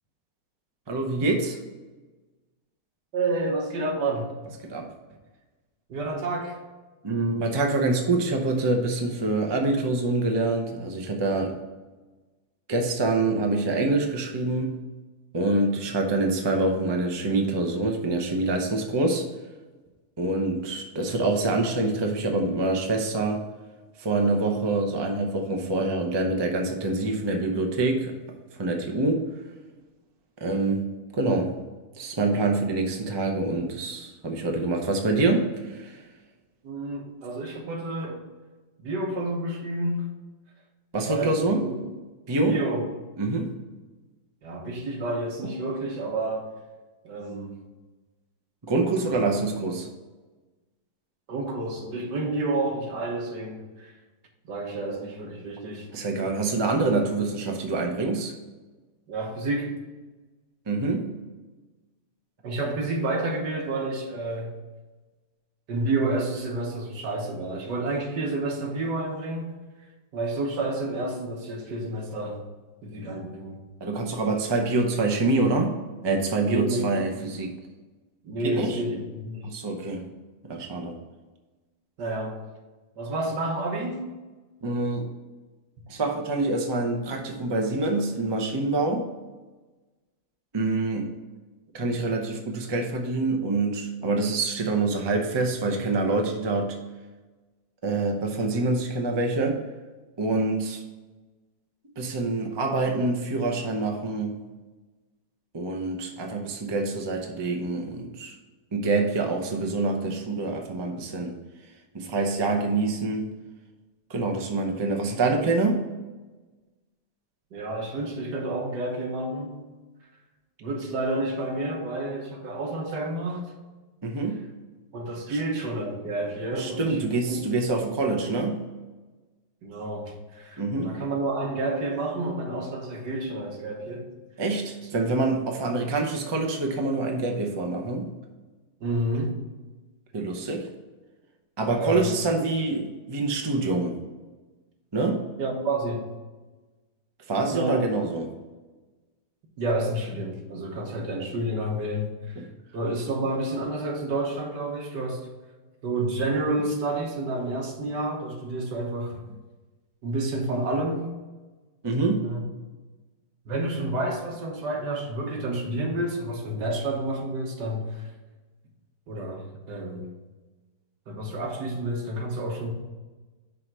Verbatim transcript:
Hallo, wie geht's? Hey, was geht ab, Mann? Was geht ab? Wie war der Tag? Mm, Mein Tag war ganz gut. Ich habe heute ein bisschen für Abi-Klausuren gelernt. Also ich habe ja gestern habe ich ja Englisch geschrieben und ich schreibe dann in zwei Wochen meine Chemie-Klausur. Ich bin ja Chemie-Leistungskurs und das wird auch sehr anstrengend. Ich treffe mich aber mit meiner Schwester vor einer Woche, so eineinhalb Wochen vorher und lerne mit der ganz intensiv in der Bibliothek von der T U. Ähm, genau, das ist mein Plan für die nächsten Tage und das habe ich heute gemacht. Was bei dir? Hm, Also ich habe heute Bio-Klausur geschrieben. Was für War ganz Klausuren? gut. Bio? Bio. Mhm. Ja, wichtig war die jetzt nicht wirklich, aber ähm, Grundkurs oder Leistungskurs? Grundkurs. Und ich bringe Bio auch nicht ein, deswegen sage ich ja, ist nicht wirklich wichtig. Ist ja egal. Hast du eine andere Naturwissenschaft, die du einbringst? Ja, Physik. Mhm. Ich habe Physik weitergewählt, weil ich äh, in Bio erstes Semester so scheiße war. Ich wollte eigentlich vier Semester Bio einbringen, war ich so scheiße im ersten, dass ich jetzt vier Semester Physik einbringe. Ja, du kannst doch aber zwei Bio, zwei Chemie, oder? Äh, zwei Bio, Nee, zwei Physik. nee, Geht das geht nicht? eben Ach nicht. so, okay. Ja, schade. Naja. Was machst du nach dem Abi? Mhm. Ich mache wahrscheinlich erstmal ein Praktikum bei Siemens im Maschinenbau. Mhm. Kann ich relativ gutes Geld verdienen und, aber das ist, steht auch nur so halb fest, weil ich kenne da Leute, die dort, äh, von Siemens, ich kenne da welche. Und bisschen arbeiten, Führerschein machen und einfach ein bisschen Geld zur Seite legen und ein Gap ja auch sowieso nach der Schule einfach mal ein bisschen ein freies Jahr genießen. Genau, das sind meine Pläne. Was sind deine Pläne? Ja, ich wünschte, ich könnte auch ein Gap hier machen. Wird es leider nicht bei mir, weil ich habe ja Auslandsjahr gemacht Mhm. und das gilt schon als Gap hier und Stimmt, du ich gehst, du gehst ja auf College, ne? genau. Und da Mhm. kann man nur ein Gap hier machen und mein Auslandsjahr gilt schon als Gap hier. Echt? Wenn, wenn man auf ein amerikanisches College will, kann man nur ein Gap Year vorher machen. Mhm. Okay, lustig. Aber College Ja, ist dann wie, wie ein Studium, ne? ja, quasi. Quasi oder Genau. genauso? Ja, ist ein Studium. Also du kannst halt deinen Studiengang wählen. Nur ist noch mal ein bisschen anders als in Deutschland, glaube ich. Du hast so General Studies in deinem ersten Jahr. Da studierst du einfach ein bisschen von allem. Mhm. Ja. Wenn du schon weißt, was du im zweiten Jahr wirklich dann studieren willst und was für einen Bachelor du machen willst, dann oder ähm, was du abschließen willst, dann kannst du auch schon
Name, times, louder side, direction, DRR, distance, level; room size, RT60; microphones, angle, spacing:
voice 1, 0.9-1.6 4.6-4.9 7.0-11.6 12.7-14.8 15.3-19.2 20.2-23.4 24.0-28.1 28.5-29.3 30.4-31.5 32.0-36.1 40.9-41.7 42.3-42.6 43.2-43.6 48.6-49.9 55.9-58.3 60.7-61.1 62.6-62.7 73.8-77.5 78.4-78.8 79.4-80.1 80.4-81.0 84.6-85.1 85.9-89.1 90.5-91.2 91.7-96.8 97.8-99.6 100.2-100.8 102.0-104.4 105.5-108.3 108.7-111.3 111.9-113.3 114.1-115.9 124.0-124.5 125.3-125.4 126.5-128.7 130.6-131.0 134.4-138.2 140.1-140.7 141.6-144.0 144.9-145.3 147.3-148.3 152.4-152.5 161.8-162.3, right 2 dB, 25° right, 2 dB, 0.6 m, -26 dB
voice 2, 3.1-4.3 5.9-6.6 36.6-38.3 38.8-40.1 41.0-41.8 42.4-42.9 44.4-46.5 47.0-47.5 49.0-49.3 51.3-53.9 54.5-55.9 59.1-59.7 62.4-64.5 65.7-69.6 70.1-72.4 72.8-73.6 76.4-77.3 78.2-79.5 82.0-82.4 83.0-84.1 117.5-119.6 120.6-123.5 124.9-127.0 127.3-127.5 129.6-134.1 135.1-135.2 138.8-139.4 141.8-142.1 145.4-146.1 147.5-147.9 149.6-152.5 152.7-155.3 155.8-159.2 160.0-161.1 162.2-162.4 163.5-168.1 169.1-170.1 171.1-172.7, right 2 dB, 80° right, 2 dB, 1.8 m, -29 dB
5.7 x 4.9 x 6.1 m, 1.2 s
omnidirectional pair, 1.8 m